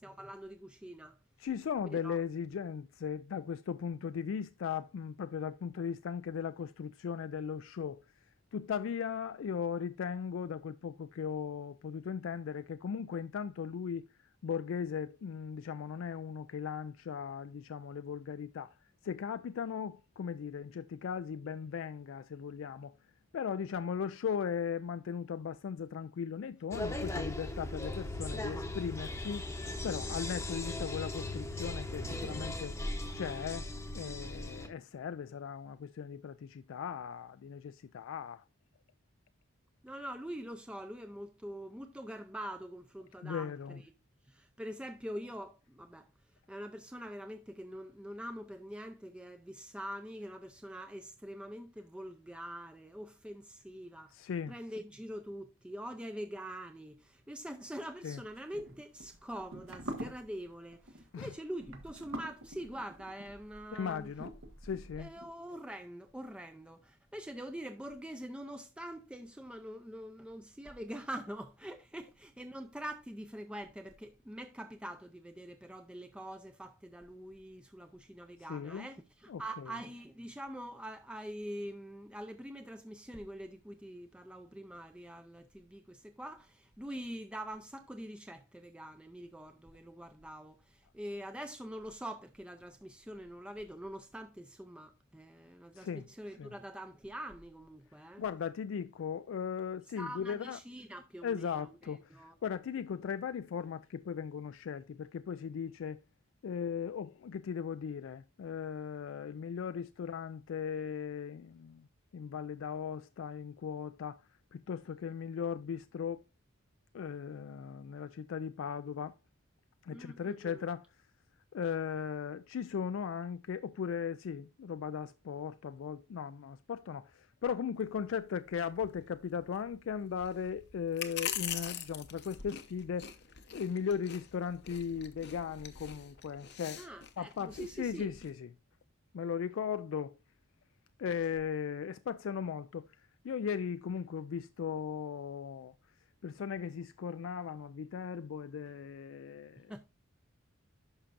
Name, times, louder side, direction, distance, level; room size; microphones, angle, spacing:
voice 1, 0.0-1.2 1.9-2.2 39.8-43.9 44.3-46.1 46.5-54.1 54.5-64.1 65.0-98.2 100.0-102.3 119.9-120.6 136.8-138.1 149.7-149.8, equal, 5° right, 0.4 m, -44 dB
voice 2, 1.4-8.0 8.5-14.0 14.4-18.7 19.0-22.9 23.3-29.4 29.8-32.7 33.1-33.7 33.9-38.4 43.2-43.8 54.1-54.5 58.0-58.2 61.1-61.3 63.7-64.3 64.6-65.1 78.5-78.9 79.3-79.7 95.8-96.1 96.4-96.5 98.2-100.6 101.2-106.0 106.4-111.9 112.1-114.2 114.5-116.2 116.9-119.1 119.8-120.9 121.5-133.1 133.5-136.8 137.2-138.5 139.1-140.1 141.0-142.9 143.2-145.7 146.2-149.7, left 7 dB, 70° left, 0.3 m, -37 dB
sound 1, 26.7-34.7, left 1 dB, 15° left, 0.8 m, -38 dB
sound 2, 58.2-65.3, right 1 dB, 75° right, 1.3 m, -46 dB
sound 3, 127.8-138.3, left 10 dB, 55° left, 0.7 m, -44 dB
11.0 x 5.7 x 2.5 m
head